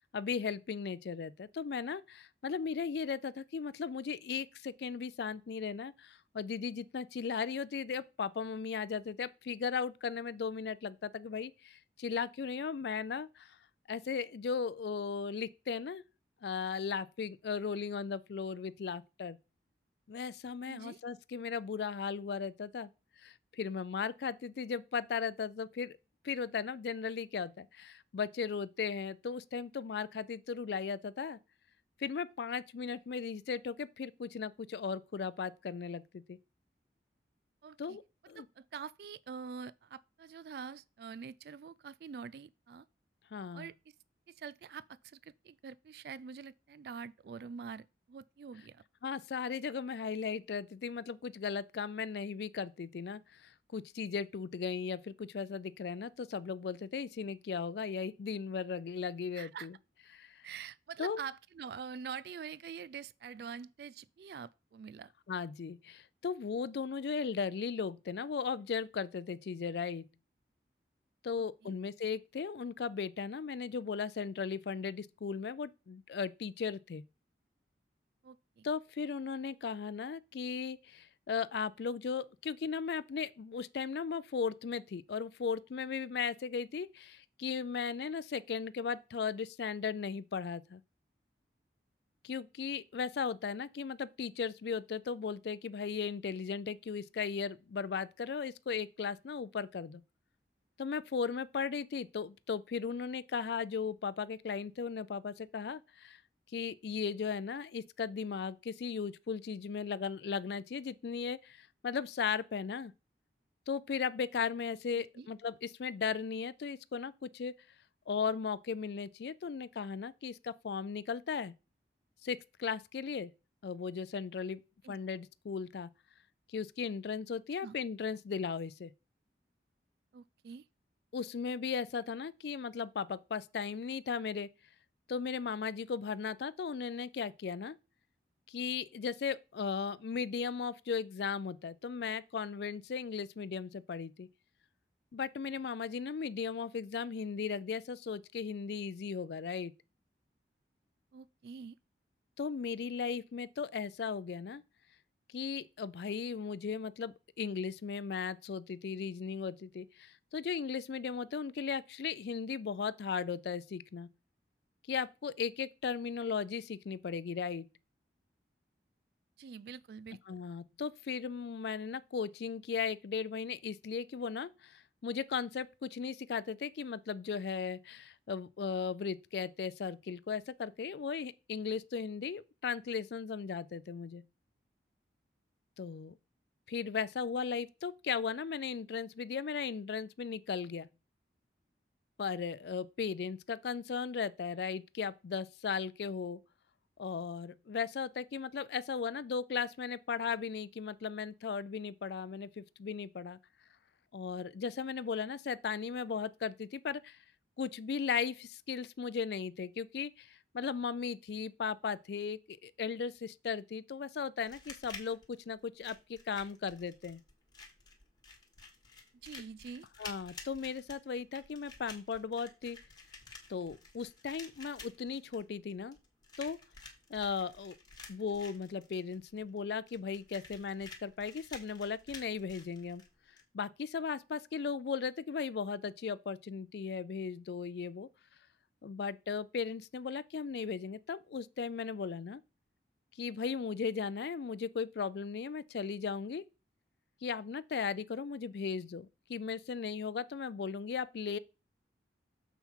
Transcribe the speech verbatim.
अभी helping nature रहता है। तो मैं ना मतलब मेरा ये रहता था कि मतलब मुझे एक सेकंड भी शांत नहीं रहना। और दीदी जितना चिल्ला रही होती थी, अब पापा मम्मी आ जाते थे, अब फिगर आउट करने में दो मिनट लगता था कि भाई चिल्ला क्यों रही हो? मैं ना ऐसे जो ओ, लिखते हैं ना अ, laughing rolling on the floor with laughter, वैसा मैं जी। हँस-हँस के मेरा बुरा हाल हुआ रहता था। फिर मैं मार खाती थी जब पता रहता था, तो फिर फिर होता है ना जनरली क्या होता है, बच्चे रोते हैं तो उस टाइम तो मार खाती तो रुलाई आता था। फिर मैं पाँच मिनट में रीसेट होके फिर कुछ ना कुछ और खुरापात करने लगती थी। तो ओके, अ, मतलब काफ़ी आपका जो था नेचर वो काफ़ी नॉटी था। और हाँ, इसके चलते आप अक्सर करके घर पे शायद मुझे लगता है डांट और मार होती होगी आप। हाँ, सारी जगह मैं हाइलाइट रहती थी, मतलब कुछ गलत काम मैं नहीं भी करती थी ना, कुछ चीज़ें टूट गई या फिर कुछ वैसा दिख रहा है ना, तो सब लोग बोलते थे इसी ने किया होगा, यही दिन भर लगी लगी रहती है। तो मतलब आपके नॉटी होने का ये डिसएडवांटेज भी आपको मिला। हाँ जी, तो वो दोनों जो एल्डरली लोग थे ना, वो ऑब्जर्व करते थे चीज़ें, राइट? तो ओके। उनमें से एक थे, उनका बेटा ना मैंने जो बोला सेंट्रली फंडेड स्कूल में वो अ, टीचर थे। ओके। तो फिर उन्होंने कहा ना कि अ, आप लोग जो, क्योंकि ना मैं अपने उस टाइम ना मैं फोर्थ में थी, और फोर्थ में भी मैं ऐसे गई थी कि मैंने ना सेकंड के बाद थर्ड स्टैंडर्ड नहीं पढ़ा था। क्योंकि वैसा होता है ना कि मतलब टीचर्स भी होते हैं तो बोलते हैं कि भाई ये इंटेलिजेंट है, क्यों इसका ईयर बर्बाद कर रहे हो, इसको एक क्लास ना ऊपर कर दो। तो मैं फोर में पढ़ रही थी, तो तो फिर उन्होंने कहा, जो पापा के क्लाइंट थे उन्होंने पापा से कहा कि ये जो है ना इसका दिमाग किसी यूजफुल चीज में लगन लगना चाहिए, जितनी ये मतलब शार्प है ना, तो फिर आप बेकार में ऐसे, जी। मतलब इसमें डर नहीं है तो इसको ना कुछ और मौके मिलने चाहिए। तो उन्होंने कहा ना कि इसका फॉर्म निकलता है सिक्स्थ क्लास के लिए, अ, वो जो सेंट्रली जी। फंडेड स्कूल था, कि उसकी एंट्रेंस होती है, अच्छा। आप एंट्रेंस दिलाओ इसे। ओके। उसमें भी ऐसा था ना कि मतलब पापा के पास टाइम नहीं था मेरे, तो मेरे मामा जी को भरना था। तो उन्होंने क्या किया ना कि जैसे मीडियम ऑफ जो एग्ज़ाम होता है, तो मैं कॉन्वेंट से इंग्लिश मीडियम से पढ़ी थी। बट मेरे मामा जी ने मीडियम ऑफ एग्ज़ाम हिंदी रख दिया, ऐसा सोच के हिंदी ईज़ी होगा, राइट? ओके। तो मेरी लाइफ में तो ऐसा हो गया ना कि अ, भाई मुझे मतलब इंग्लिश में मैथ्स होती थी, रीजनिंग होती थी। तो जो इंग्लिश मीडियम होते हैं उनके लिए एक्चुअली हिंदी बहुत हार्ड होता है सीखना, कि आपको एक-एक टर्मिनोलॉजी सीखनी पड़ेगी, राइट? जी, बिल्कुल, बिल्कुल। हाँ, तो फिर मैंने ना कोचिंग किया एक डेढ़ महीने, इसलिए कि वो ना मुझे कॉन्सेप्ट कुछ नहीं सिखाते थे कि मतलब जो है अ, अ, वृत्त कहते हैं सर्किल को, ऐसा करके वो इंग्लिश टू हिंदी ट्रांसलेशन समझाते थे मुझे। तो फिर वैसा हुआ लाइफ, तो क्या हुआ ना मैंने एंट्रेंस भी दिया, मेरा एंट्रेंस भी निकल गया। पर पेरेंट्स का कंसर्न रहता है, राइट, कि आप दस साल के हो। और वैसा होता है कि मतलब ऐसा हुआ ना, दो क्लास मैंने पढ़ा भी नहीं, कि मतलब मैंने थर्ड भी नहीं पढ़ा, मैंने फिफ्थ भी नहीं पढ़ा। और जैसा मैंने बोला ना शैतानी मैं बहुत करती थी, पर कुछ भी लाइफ स्किल्स मुझे नहीं थे, क्योंकि मतलब मम्मी थी, पापा थे, एक एल्डर सिस्टर थी, तो वैसा होता है ना कि सब लोग कुछ ना कुछ आपके काम कर देते हैं। जी, जी। हाँ, तो मेरे साथ वही था कि मैं पैम्पर्ड बहुत थी। तो उस टाइम मैं उतनी छोटी थी ना, तो अ, ओ वो मतलब पेरेंट्स ने बोला कि भाई कैसे मैनेज कर पाएगी, सबने बोला कि नहीं भेजेंगे हम। बाकी सब आसपास के लोग बोल रहे थे कि भाई बहुत अच्छी अपॉर्चुनिटी है, भेज दो ये वो। बट पेरेंट्स ने बोला कि हम नहीं भेजेंगे। तब उस टाइम मैंने बोला ना कि भाई मुझे जाना है, मुझे कोई प्रॉब्लम नहीं है, मैं चली जाऊँगी, कि आप ना तैयारी करो, मुझे भेज दो, कि मेरे से नहीं होगा तो मैं बोलूँगी आप ले।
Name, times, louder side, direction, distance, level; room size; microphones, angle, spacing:
voice 1, 0.0-13.6 13.9-16.0 16.4-19.4 20.1-22.9 23.2-26.0 26.2-31.4 32.0-36.4 37.8-38.5 43.3-43.7 49.0-59.7 60.1-60.5 61.0-61.2 65.3-70.0 71.2-77.0 78.6-90.8 92.2-100.0 100.8-106.2 106.5-112.9 113.7-117.6 118.1-121.5 122.2-123.3 123.6-124.6 124.9-125.9 126.5-128.9 131.1-134.5 135.1-137.8 138.5-144.3 145.1-149.7 152.4-154.6 155.3-164.1 164.9-167.7 170.3-184.2 185.8-186.2 186.7-190.9 192.2-196.4 197.0-203.4 204.1-207.2 207.6-217.2 220.0-222.8 223.5-226.0 226.4-226.6 227.1-227.8 228.1-233.0 233.5-238.1 238.8-242.4 243.2-246.4 247.2-251.4, left 6 dB, 70° left, 0.4 m, -37 dB
voice 2, 20.6-21.0 37.6-38.0 38.4-42.9 43.5-43.8 44.3-48.8 59.4-59.7 60.4-65.1 71.3-71.8 78.2-78.7 115.0-115.3 124.8-125.0 127.6-127.8 130.1-130.6 151.1-151.8 169.4-170.4 219.2-219.9, right 6 dB, 65° right, 0.3 m, -46 dB
sound 1, 214.4-233.4, left 4 dB, 25° left, 1.5 m, -52 dB
7.0 x 5.6 x 4.4 m
head